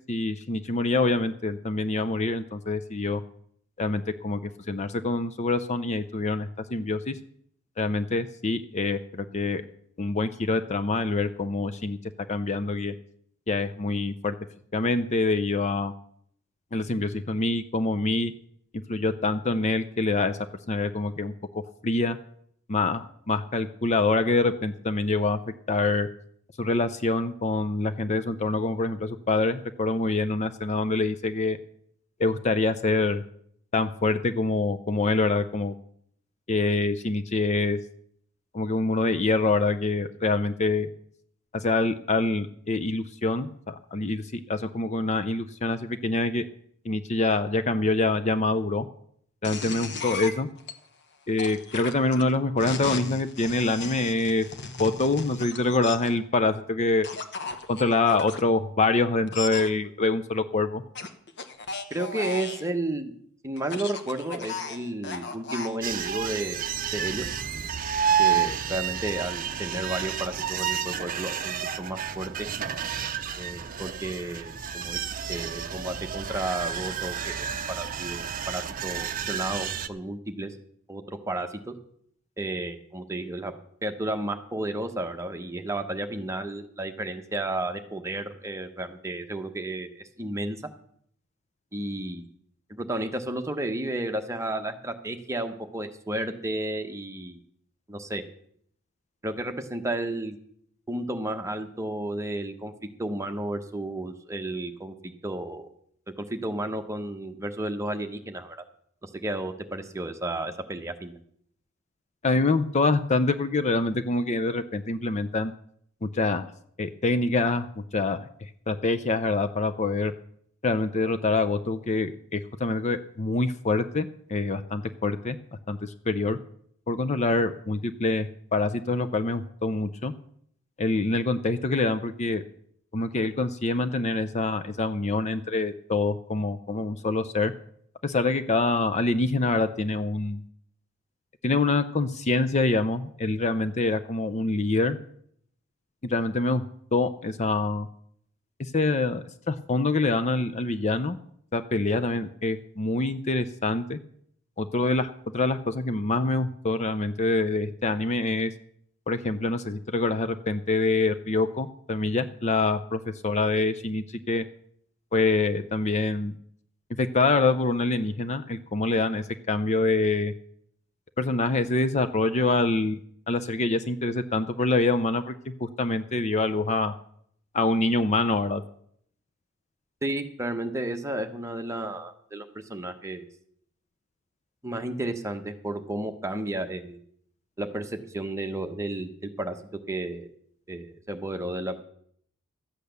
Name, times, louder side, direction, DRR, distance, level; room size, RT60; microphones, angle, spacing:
voice 1, 0.1-3.2 3.8-7.1 7.8-9.6 10.0-12.0 12.3-12.9 13.5-14.4 14.7-15.9 16.7-18.3 18.9-20.4 20.7-21.3 21.8-22.2 22.7-25.4 25.7-26.1 26.6-31.6 32.2-33.2 33.7-35.7 36.5-37.8 38.5-40.9 41.5-46.4 46.8-48.9 49.4-50.5 51.3-54.5 54.8-57.1 57.7-60.8 112.2-115.5 116.0-116.4 116.8-117.7 117.9-120.1 120.6-125.4 125.7-126.4 126.9-130.1 130.8-132.4 132.9-137.5 138.0-140.4 141.4-145.0 146.0-146.6 146.9-147.9 148.6-151.2 151.5-154.0 154.6-158.5 159.1-164.4 165.1-166.4 167.0-170.3 171.2-173.0 173.3-176.9 177.5-178.6, left 3 dB, 35° left, 10 dB, 0.6 m, -25 dB
sound 1, 49.4-50.7 51.4-56.2 57.0-58.4 59.3-59.7 61.0-62.7 63.6-65.8, left 4 dB, 55° left, 1.1 m, -36 dB
voice 2, 61.9-63.1 63.4-66.7 66.9-67.3 68.2-72.5 73.3-75.0 75.3-77.5 77.8-80.6 80.9-81.7 82.4-83.5 83.8-90.6 91.7-92.3 92.7-97.4 97.9-98.2 99.2-100.4 100.9-102.7 103.0-105.7 106.2-108.6 109.0-111.2 180.0-183.3 184.6-187.0 187.6-189.6 189.9-190.3 190.7-191.8, right 1 dB, 15° right, 5 dB, 1.0 m, -32 dB
sound 2, 65.8-79.9, right 8 dB, 40° right, 0.6 m, -30 dB
13.0 x 8.4 x 6.9 m, 0.65 s
head